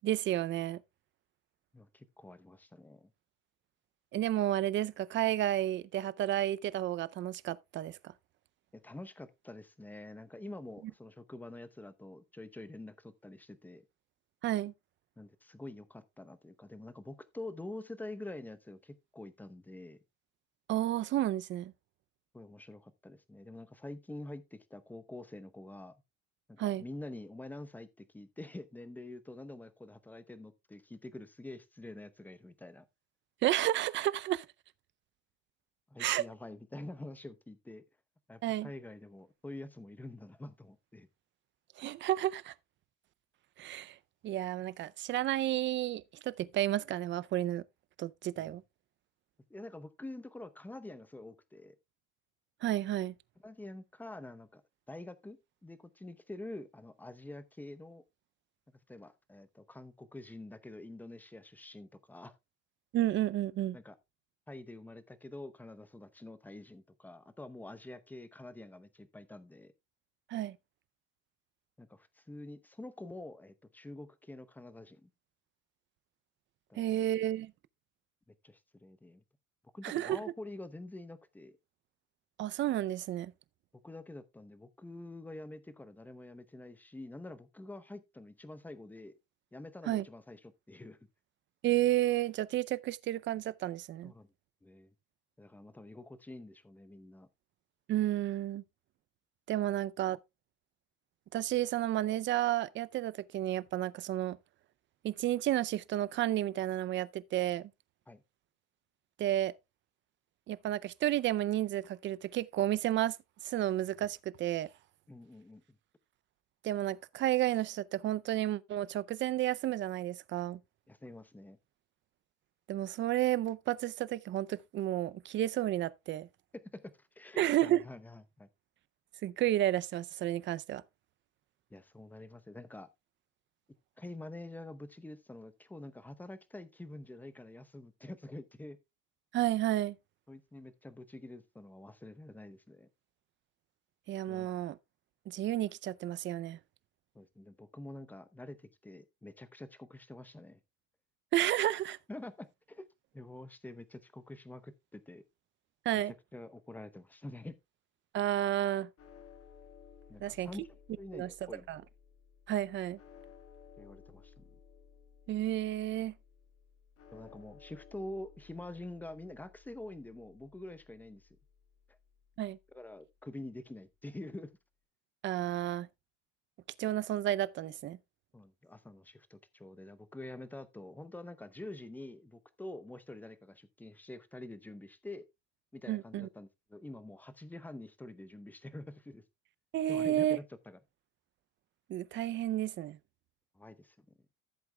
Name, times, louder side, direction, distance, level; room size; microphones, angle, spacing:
voice 1, 0.0-0.8 4.1-8.0 14.4-14.7 20.7-21.7 26.6-26.8 33.4-34.5 36.0-36.2 38.4-38.7 41.8-42.5 43.6-44.0 44.2-47.6 48.0-48.6 52.6-53.1 62.9-63.8 70.3-70.6 76.8-77.5 79.8-80.2 82.4-83.3 89.9-90.0 91.6-94.1 97.9-98.6 99.5-100.2 101.3-104.4 105.0-107.7 109.2-109.5 110.5-113.2 113.4-114.7 116.6-120.6 122.7-126.3 127.4-127.8 129.2-130.8 139.3-140.0 144.1-144.8 145.3-146.6 151.3-152.0 155.9-156.1 158.1-158.9 160.2-160.5 161.1-161.3 161.7-161.8 162.5-163.0 165.3-166.1 172.4-172.6 175.2-175.9 176.8-178.0 185.9-186.3 189.7-190.4 191.9-193.0, right 13 dB, 35° right, 0.5 m, -31 dB
voice 2, 1.7-3.1 8.7-13.8 15.2-20.0 22.3-25.9 26.5-32.8 35.9-37.8 38.3-41.1 48.4-48.6 49.5-51.8 53.4-54.6 54.9-58.0 58.9-62.4 63.7-63.9 64.5-69.7 71.8-75.1 76.7-77.0 78.3-79.2 79.7-81.6 83.8-89.2 89.5-90.4 90.7-91.0 94.0-94.3 94.6-94.9 95.4-97.3 108.1-108.2 115.1-115.8 120.9-121.6 126.5-128.5 131.7-132.9 134.0-138.8 140.3-142.9 144.3-144.5 147.1-150.6 152.1-152.9 153.1-155.2 155.9-157.6 160.1-160.7 161.0-161.7 163.8-164.5 167.1-171.3 172.7-174.6 178.3-185.2 185.7-189.2 189.9-190.8 193.5-194.1, left 2 dB, 5° left, 0.7 m, -47 dB
sound 1, 159.0-173.2, left 7 dB, 45° left, 1.8 m, -59 dB
14.5 x 7.8 x 2.2 m
cardioid pair, 145°, 33 cm